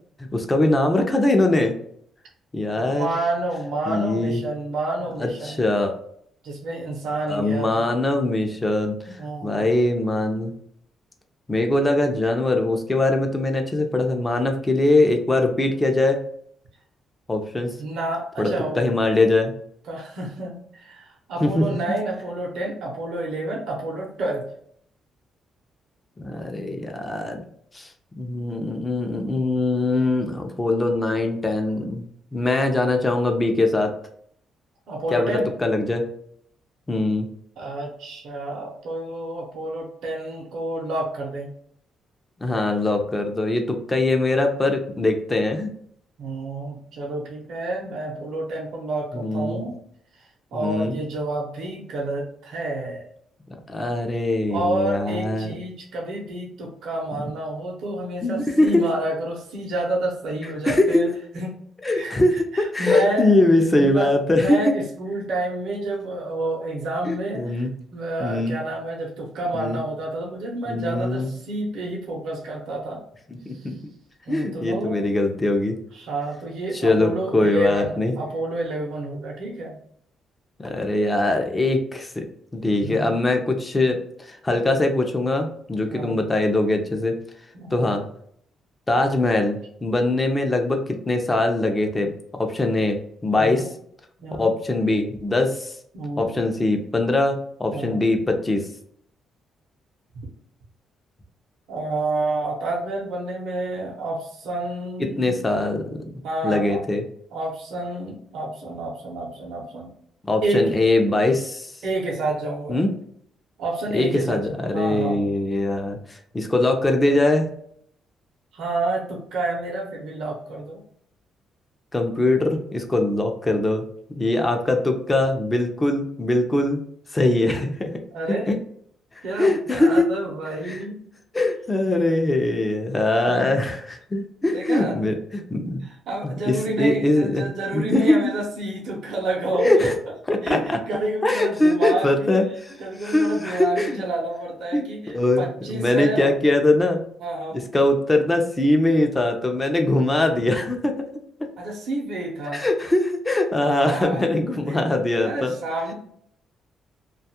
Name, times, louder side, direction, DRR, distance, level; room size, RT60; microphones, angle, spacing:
voice 1, 0.3-1.7 2.5-3.1 3.9-4.4 5.2-5.9 7.3-10.5 11.5-16.2 17.3-17.7 18.4-19.5 21.4-21.6 26.2-27.4 27.7-27.9 28.2-32.0 32.3-33.9 35.1-36.1 36.9-37.3 42.4-45.7 49.1-49.6 50.5-51.0 53.7-55.5 58.2-58.8 60.6-61.0 61.8-64.6 67.1-67.7 68.2-68.6 69.5-69.8 70.6-71.3 73.3-73.8 74.3-75.8 76.7-78.2 80.6-82.2 82.5-87.1 87.7-88.1 88.9-92.1 92.4-93.7 94.4-95.7 96.2-98.7 105.2-107.0 110.3-111.8 112.7-112.9 113.9-117.5 121.9-123.8 124.1-126.8 127.1-127.9 128.5-128.6 129.2-130.1 130.6-130.8 131.3-135.8 136.2-137.4 137.7-138.3 139.6-139.9 140.3-140.8 141.2-144.0 144.7-147.0 147.7-151.1 152.5-155.5, left 2 dB, 20° left, 4 dB, 0.5 m, -22 dB
voice 2, 2.8-5.6 6.4-7.9 9.2-9.7 17.8-18.8 19.9-24.4 34.9-35.5 37.6-41.5 46.2-49.8 50.5-53.1 54.5-61.6 61.9-62.1 62.5-63.4 63.8-67.7 67.9-73.0 73.5-73.7 74.3-75.0 75.9-79.8 82.8-83.2 85.9-86.2 87.5-88.0 93.3-93.7 94.2-94.5 95.9-96.3 97.7-98.0 101.7-105.4 106.2-106.8 107.3-109.9 110.4-110.6 111.8-112.8 113.6-115.3 118.5-120.8 128.1-128.5 129.2-131.0 134.5-135.0 135.8-139.9 140.4-142.3 142.8-146.3 147.2-147.6 151.6-152.6 153.8-154.2 154.7-155.9, right 2 dB, 75° right, -1 dB, 0.7 m, -29 dB
2.6 x 2.3 x 2.7 m, 0.65 s
cardioid pair, 90°, 0 cm